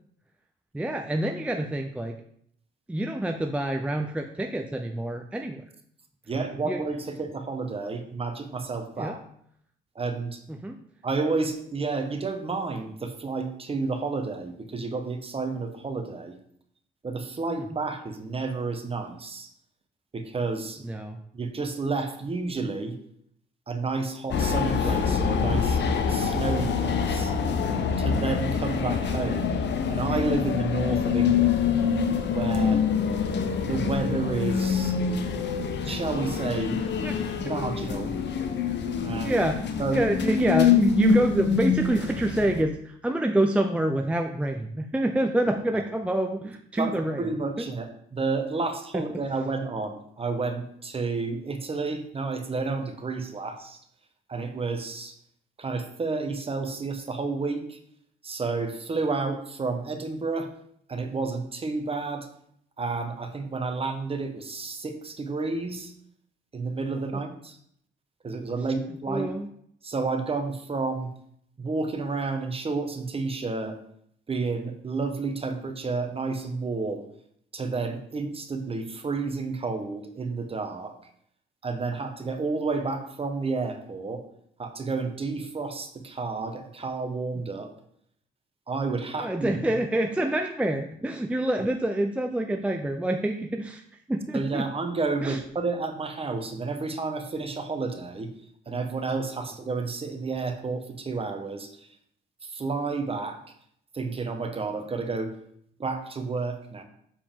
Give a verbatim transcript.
Yeah, and then you gotta think, like, you don't have to buy round trip tickets anymore anywhere. Yeah, one you, way ticket to holiday, magic myself back. Yeah. And mm-hmm. I always, yeah, you don't mind the flight to the holiday because you've got the excitement of the holiday, but the flight back is never as nice because no. you've just left usually a nice hot sunny place or a nice snowy place to then come back home. And I live in the north of England where the weather is, shall we say, marginal. Um, yeah, so yeah, yeah. You go. Basically, what you're saying is, I'm going to go somewhere without rain, and then I'm going to come home to the rain. Pretty much it. The last holiday I went on, I went to Italy. No, Italy. I went to Greece last, and it was kind of thirty Celsius the whole week. So flew out from Edinburgh, and it wasn't too bad. And I think when I landed, it was six degrees in the middle of the night because it was a late flight. Mm. So I'd gone from walking around in shorts and t-shirt, being lovely temperature, nice and warm, to then instantly freezing cold in the dark, and then had to get all the way back from the airport, had to go and defrost the car, get the car warmed up. I would have. It's a nightmare. You're it's a, it sounds like a nightmare, Mike. So yeah, I'm going to put it at my house, and then every time I finish a holiday, and everyone else has to go and sit in the airport for two hours, fly back, thinking, "Oh my God, I've got to go back to work now."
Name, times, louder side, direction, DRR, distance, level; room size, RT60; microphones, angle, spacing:
voice 1, 0.7-2.1 2.9-5.6 6.6-6.8 9.0-9.2 10.6-10.8 20.8-21.2 37.0-37.1 39.1-47.3 47.6-47.7 48.9-49.0 69.1-69.5 89.2-93.8 94.1-94.7 95.2-95.4, right 1 dB, 5° right, 4 dB, 0.5 m, -27 dB
voice 2, 6.3-9.2 9.9-10.4 11.0-16.3 17.0-19.5 20.1-20.8 21.3-23.0 23.7-25.8 26.1-27.4 28.0-29.5 29.9-31.7 32.3-32.8 33.6-35.0 35.8-37.1 37.4-38.1 39.0-39.3 39.8-40.1 45.7-45.8 46.8-53.8 54.3-55.2 55.6-57.8 58.2-60.5 60.9-62.3 62.8-65.9 66.5-67.6 68.2-69.3 69.8-71.1 71.6-73.8 74.3-77.1 77.5-81.0 81.6-84.2 84.6-87.7 88.7-89.6 94.3-98.3 98.7-101.9 102.4-103.4 103.9-105.3 105.8-106.8, right 4 dB, 30° right, 6 dB, 1.0 m, -30 dB
sound 1, 24.3-42.6, left 6 dB, 60° left, 0.8 m, -25 dB
7.0 x 4.7 x 3.6 m, 0.68 s
cardioid pair, 90°, 20 cm